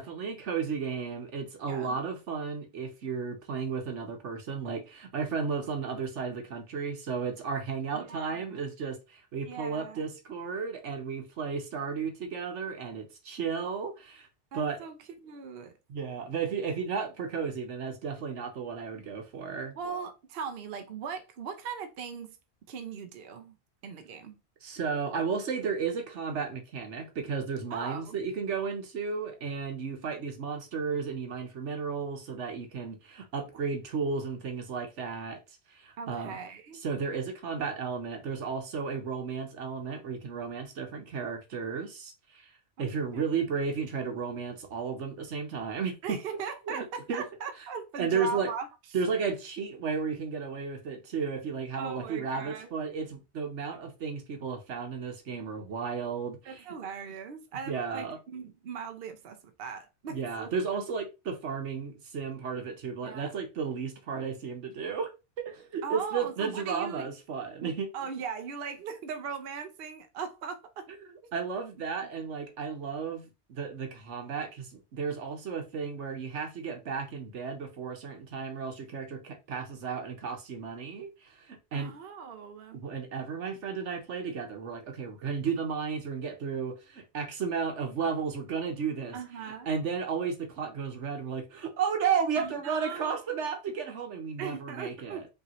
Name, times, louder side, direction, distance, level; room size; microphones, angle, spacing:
voice 1, 0.0-14.3 14.5-14.8 15.9-19.7 24.6-35.4 35.7-36.4 36.8-42.5 42.8-46.2 46.7-47.2 48.0-48.5 48.9-56.6 57.7-58.2 60.1-65.1 65.4-67.9 71.3-81.9 82.8-89.1 89.7-95.2, right 6 dB, 85° right, 1.3 m, -33 dB
voice 2, 7.9-8.6 9.5-10.1 14.5-15.7 19.7-22.4 22.7-23.6 23.8-24.4 27.7-28.1 36.0-36.8 42.8-43.3 46.0-48.7 51.8-52.7 56.4-60.5 63.0-63.3 65.8-67.1 67.6-70.9 81.7-82.8 89.1-89.7 92.4-93.1 94.4-95.3, right 6 dB, 60° right, 0.8 m, -39 dB
5.3 x 2.8 x 3.0 m
omnidirectional pair, 1.2 m